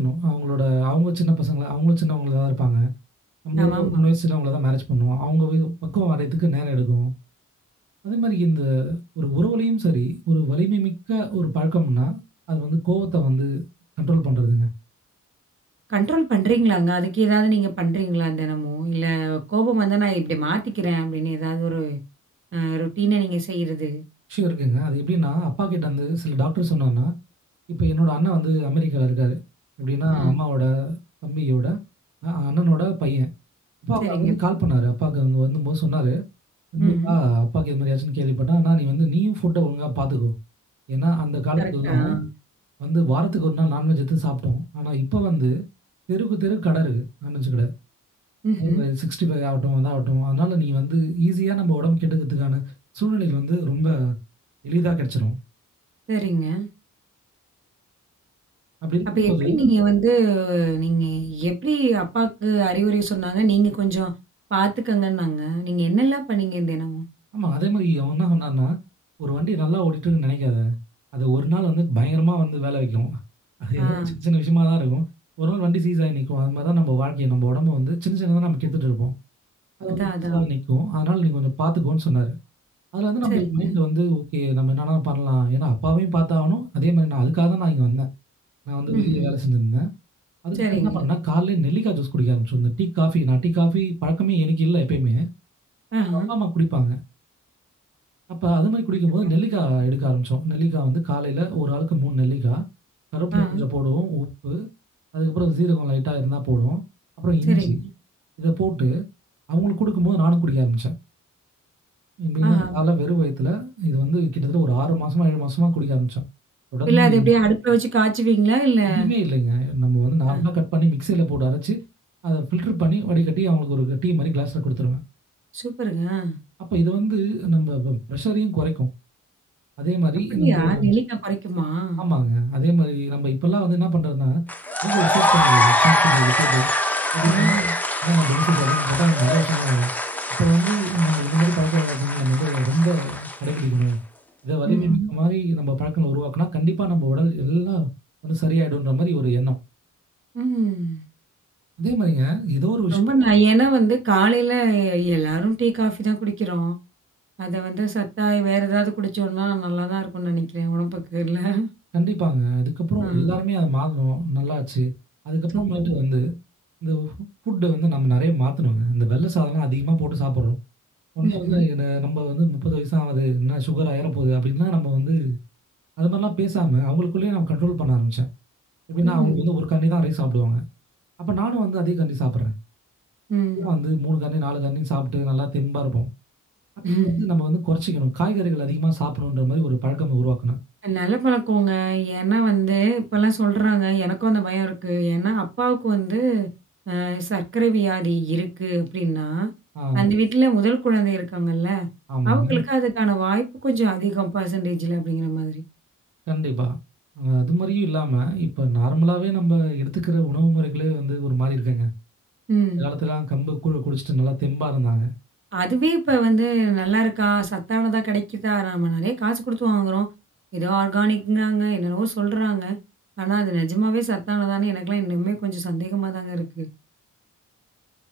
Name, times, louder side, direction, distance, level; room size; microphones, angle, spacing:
voice 1, 0.0-2.9 3.4-7.1 8.0-12.2 12.5-13.6 14.0-14.7 24.3-27.1 27.7-29.4 29.8-31.8 32.2-33.3 33.9-36.2 36.7-40.3 40.9-42.2 42.8-45.6 46.1-47.7 48.6-54.2 54.6-55.4 58.8-59.7 67.3-68.8 69.2-70.7 71.1-73.2 73.6-75.0 75.4-79.1 79.8-82.4 82.9-88.1 88.7-89.9 90.4-95.3 96.1-97.0 98.3-102.6 103.1-104.7 105.1-106.8 107.2-107.8 108.4-109.0 109.5-110.9 112.2-116.2 116.7-117.3 118.8-121.8 122.2-125.0 126.7-128.9 129.8-130.9 132.0-134.4 134.8-136.7 137.1-137.5 138.0-139.9 140.4-144.0 144.4-147.9 148.2-149.6 151.8-153.0 161.9-164.9 165.3-166.3 166.8-167.1 167.5-170.6 171.2-175.4 176.0-178.3 178.9-180.6 181.2-182.5 183.5-186.1 187.2-190.6 199.8-200.0 202.1-202.6 206.3-206.8 207.2-211.9 212.8-215.1, right 1 dB, 75° right, 0.7 m, -22 dB
voice 2, 3.6-4.0 15.9-22.0 22.5-24.0 30.1-30.4 34.0-34.3 36.8-37.2 41.6-42.3 48.4-48.8 56.1-56.7 59.1-64.1 64.5-67.1 73.8-74.2 80.0-80.5 83.3-83.8 88.9-89.3 90.6-91.0 95.9-96.3 103.3-103.6 107.5-107.8 112.4-112.8 116.9-119.1 120.3-120.5 125.5-126.4 130.3-132.0 137.2-137.7 144.6-145.1 150.3-151.0 152.9-156.8 157.4-161.7 163.0-163.3 165.5-166.0 171.2-171.6 179.0-179.4 183.3-183.7 186.8-187.3 190.8-196.5 196.9-199.5 199.9-201.9 202.2-205.6 212.5-212.9 215.5-220.1 220.5-222.8 223.2-226.7, right 4 dB, 40° right, 0.7 m, -22 dB
sound 1, 134.5-143.8, left 1 dB, 5° left, 0.4 m, -23 dB
3.0 x 2.2 x 2.7 m
cardioid pair, 50°, 32 cm